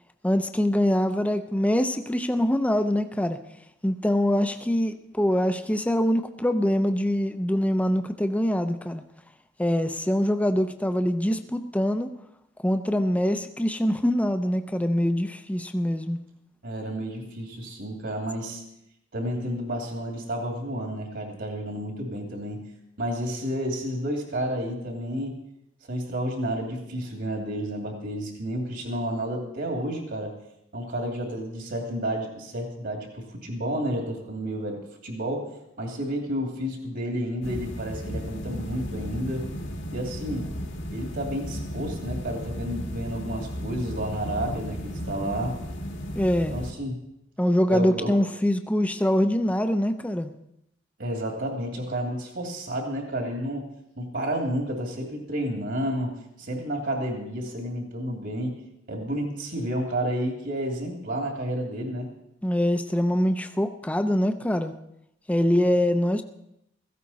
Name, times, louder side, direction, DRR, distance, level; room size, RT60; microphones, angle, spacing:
voice 1, 0.2-3.4 3.8-9.0 9.6-12.1 12.6-16.2 46.1-46.6 47.4-50.3 62.4-64.7 65.3-66.2, equal, 5° left, 8 dB, 0.6 m, -24 dB
voice 2, 16.6-18.6 19.1-22.6 23.0-25.3 25.9-30.3 30.7-35.5 35.8-39.5 39.9-40.5 40.9-45.5 46.5-47.0 47.7-48.1 51.0-53.7 54.0-58.6 58.9-62.1, equal, 65° right, 2 dB, 2.5 m, -31 dB
sound 1, 37.4-46.7, equal, 65° left, 1.6 m, -34 dB
16.5 x 14.5 x 4.1 m, 0.80 s
head